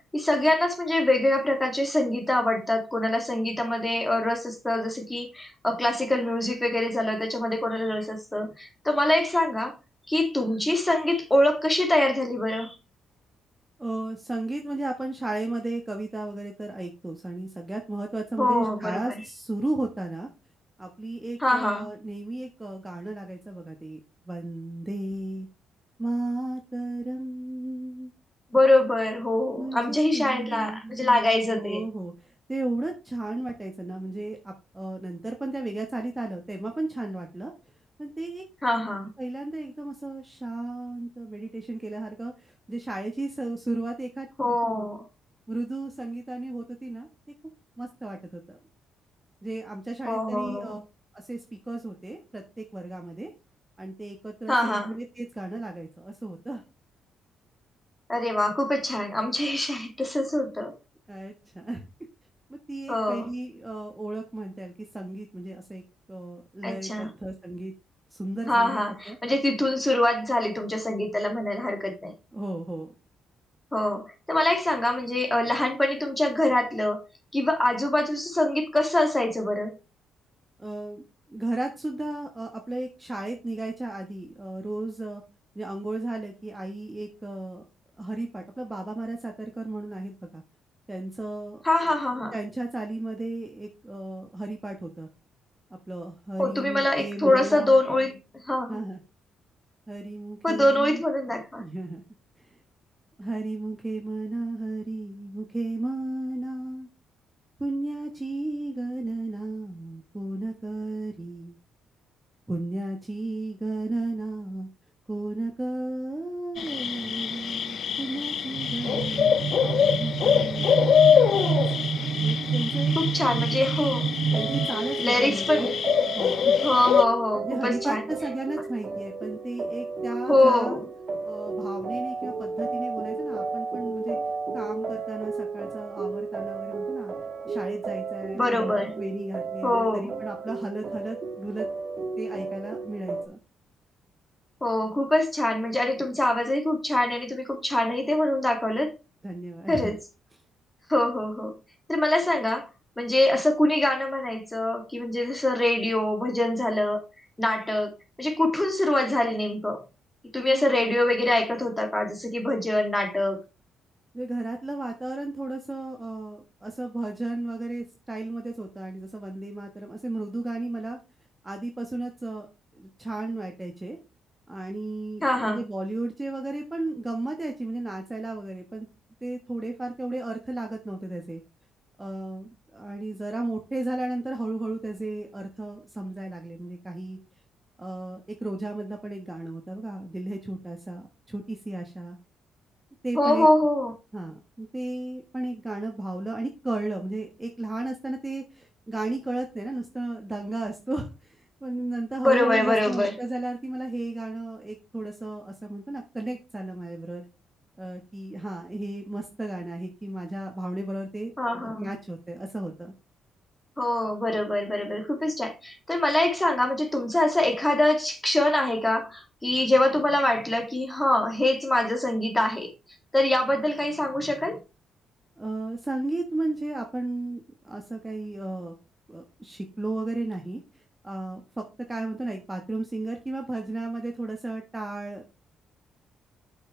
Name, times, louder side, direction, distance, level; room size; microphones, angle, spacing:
voice 1, 0.0-9.7 10.1-12.7 18.4-19.2 21.4-21.9 28.5-31.9 38.6-39.1 44.4-45.0 50.1-50.8 54.5-54.9 58.1-60.7 62.9-63.3 66.6-67.1 68.5-72.1 73.7-77.0 77.3-79.8 91.6-92.4 96.4-98.2 98.4-98.8 100.4-101.6 123.0-124.1 125.0-125.7 126.6-128.0 130.3-130.8 138.3-138.9 139.6-140.1 144.6-148.9 149.7-150.0 150.9-151.5 151.9-152.7 153.0-157.1 157.4-159.8 160.3-163.4 175.2-175.6 193.1-193.9 202.2-203.1 211.4-211.9 213.8-222.7 223.1-224.6, left 1 dB, 10° left, 2.3 m, -24 dB
voice 2, 13.8-20.3 20.8-24.0 24.3-25.5 26.0-28.1 29.6-31.1 31.5-32.1 32.5-37.5 38.0-38.4 39.2-42.3 42.7-44.3 45.5-47.1 47.8-48.6 49.4-50.8 51.1-53.3 53.8-56.6 61.1-61.8 62.5-65.8 66.1-67.7 68.2-69.2 72.3-72.9 80.6-81.0 81.3-85.2 85.5-87.6 88.0-90.4 90.9-91.6 92.3-95.1 95.9-97.8 98.7-99.0 99.9-101.0 101.6-102.0 103.2-106.9 107.6-111.6 112.5-114.7 115.1-120.8 122.1-122.9 124.3-125.7 126.1-126.6 127.5-130.8 131.2-134.2 134.5-137.1 137.4-141.7 142.2-143.4 149.2-149.9 160.5-160.7 164.1-171.0 171.4-172.5 172.7-174.0 174.5-178.9 179.2-181.4 182.0-187.2 187.8-192.2 193.0-193.5 194.1-201.1 201.6-207.2 207.8-211.3 211.6-212.9 225.4-228.7 229.1-230.6 231.0-231.6 231.9-235.5, right 2 dB, 15° right, 1.4 m, -34 dB
sound 1, 116.6-127.0, left 8 dB, 60° left, 0.4 m, -24 dB
sound 2, 118.5-124.7, right 7 dB, 65° right, 0.4 m, -28 dB
sound 3, 124.3-143.3, right 4 dB, 45° right, 1.5 m, -33 dB
7.9 x 6.0 x 3.3 m
cardioid pair, 90°, 0 cm